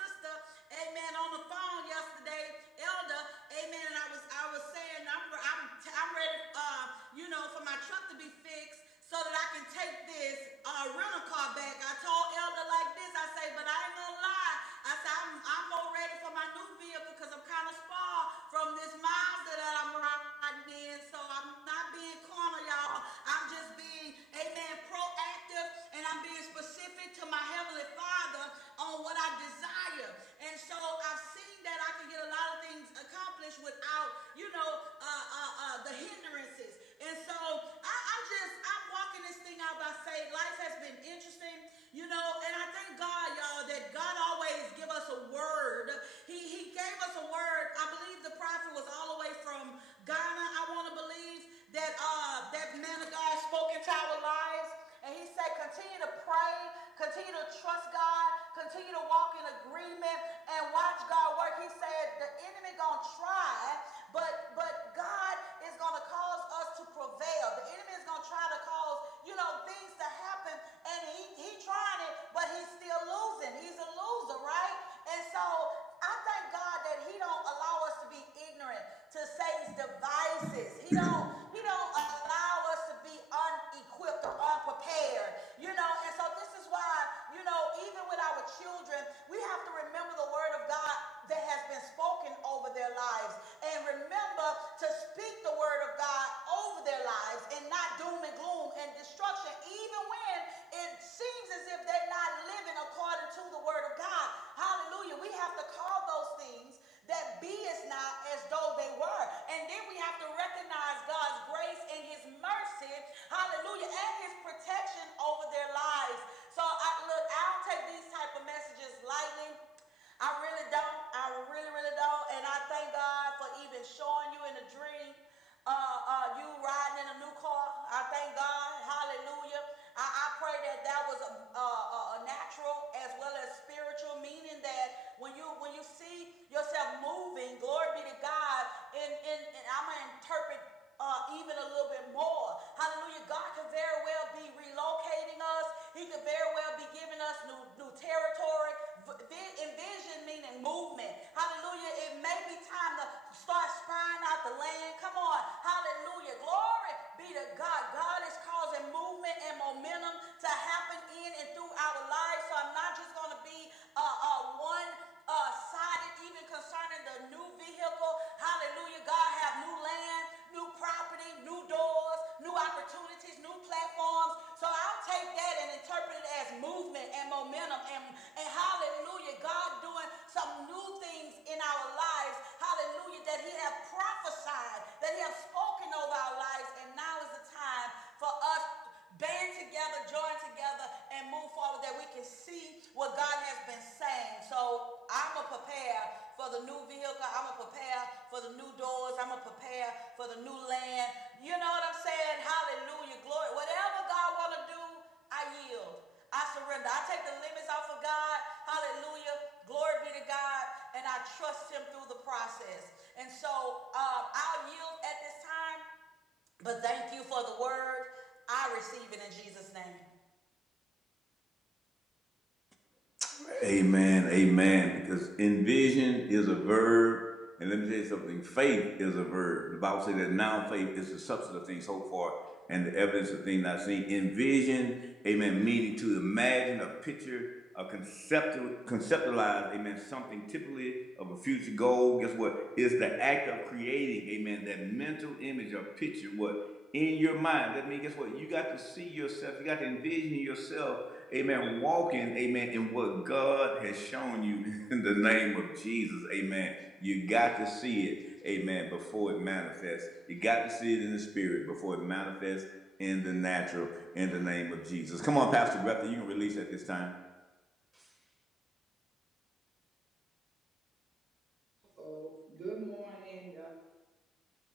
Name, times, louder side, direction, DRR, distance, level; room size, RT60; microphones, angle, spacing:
voice 1, 0.0-2.5 2.8-10.4 10.6-81.2 81.5-91.0 91.2-119.6 120.0-136.2 136.5-140.6 141.0-165.0 165.3-188.6 189.1-194.8 195.1-205.0 205.3-205.9 206.3-209.4 209.6-215.8 216.6-220.1, right 5 dB, 80° right, 6 dB, 0.6 m, -38 dB
voice 2, 223.2-227.2 227.6-232.3 232.7-237.5 237.7-246.6 246.9-256.7 257.0-258.2 258.4-262.6 263.0-267.1, right 1 dB, 10° right, 3 dB, 0.7 m, -31 dB
voice 3, 272.0-273.7, right 3 dB, 55° right, -2 dB, 2.0 m, -44 dB
9.9 x 4.5 x 2.4 m, 1.2 s
cardioid pair, 90°, 0 cm